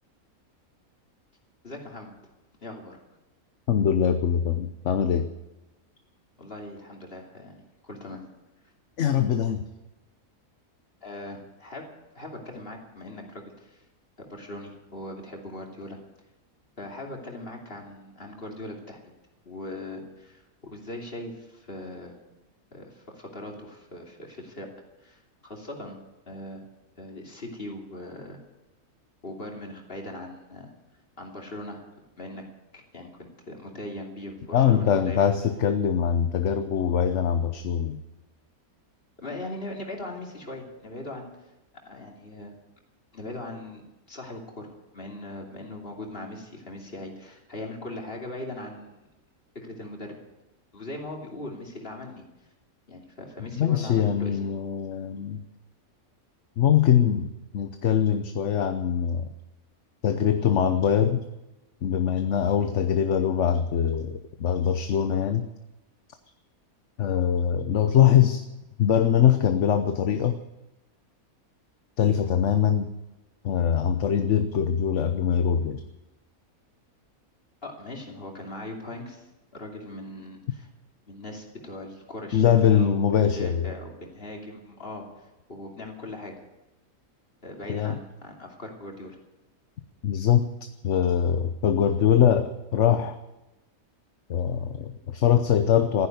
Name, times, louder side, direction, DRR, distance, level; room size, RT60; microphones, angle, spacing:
voice 1, 1.6-2.1 2.6-3.0 6.4-8.2 11.0-11.9 12.1-13.9 14.2-16.0 16.8-19.1 19.4-20.4 20.7-22.1 22.7-24.7 25.0-26.0 26.3-26.6 27.0-28.4 29.2-30.7 31.2-31.9 32.2-32.4 32.7-35.3 39.2-41.3 41.8-42.5 43.1-49.0 49.5-50.2 50.7-52.3 52.9-54.4 77.6-79.3 79.5-80.7 81.1-85.1 85.5-86.3 87.4-89.2, left 1 dB, 40° left, 1 dB, 3.1 m, -39 dB
voice 2, 3.7-5.3 9.0-9.6 34.5-38.0 53.6-55.4 56.6-59.3 60.0-61.2 61.8-65.5 67.0-68.4 68.8-70.4 72.0-72.9 73.4-75.8 82.3-83.7 87.7-88.0 90.0-90.5 90.8-93.2 94.3-96.1, left 9 dB, 60° left, 9 dB, 1.1 m, -23 dB
15.0 x 10.0 x 9.3 m, 0.99 s
omnidirectional pair, 1.5 m